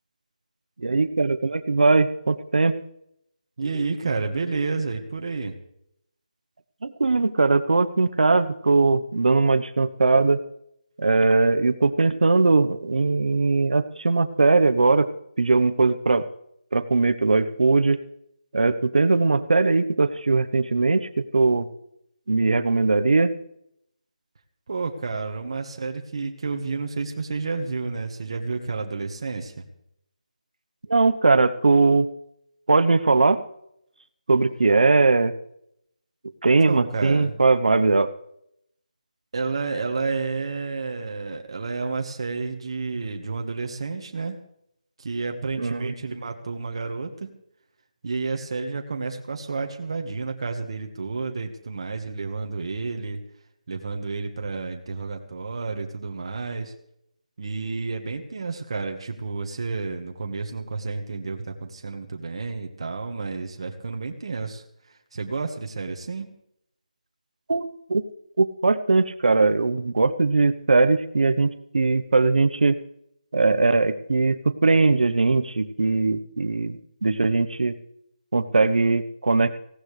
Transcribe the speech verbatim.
E aí, cara, como é que vai? Quanto tempo? E aí, cara, beleza? E por aí? Tranquilo, cara. Eu tô aqui em casa, tô dando uma descansada. É, e eu tô pensando em assistir uma série agora, pedir alguma coisa pra, pra comer pelo iFood. É, tu tens alguma série aí que tu assistiu recentemente que tu me recomendaria? Pô, cara, uma série que, que eu vi, não sei se você já viu, né? Você já viu aquela Adolescência? Não, cara, tu pode me falar sobre o que é, o Então, tema, assim, cara, qual é a vibe dela? ela, ela é, ela é uma série de, de um adolescente, né? Que Uhum. aparentemente ele matou uma garota. E aí a série já começa com a SWAT invadindo a casa dele toda e tudo mais, e levando ele, levando ele para interrogatório e tudo mais. E é bem tenso, cara. Tipo, você no começo não consegue entender o que tá acontecendo muito bem e tal, mas vai ficando bem tenso. Você gosta de série assim? Curto curto bastante, cara. Eu gosto de séries que a gente que faz a gente é, é, que surpreende a gente, que, que deixa a gente consegue conec-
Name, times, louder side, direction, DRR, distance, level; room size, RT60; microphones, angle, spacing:
voice 1, 0.8-2.8 6.8-10.4 11.0-15.1 15.4-16.3 16.7-18.0 18.5-21.7 22.3-23.3 30.9-32.1 32.7-33.4 34.3-35.3 36.4-38.1 45.6-45.9 67.5-67.6 67.9-68.0 68.4-72.8 73.3-77.8 78.3-79.6, right 3 dB, 75° right, 11 dB, 1.0 m, -20 dB
voice 2, 3.6-5.5 24.7-29.6 36.6-37.3 39.3-44.4 45.0-47.3 48.0-53.2 53.7-56.7 57.4-64.6 65.1-66.3, right 4 dB, 45° right, 4 dB, 1.5 m, -30 dB
19.5 x 17.0 x 3.3 m, 0.75 s
figure-of-eight pair, 175°, 4 cm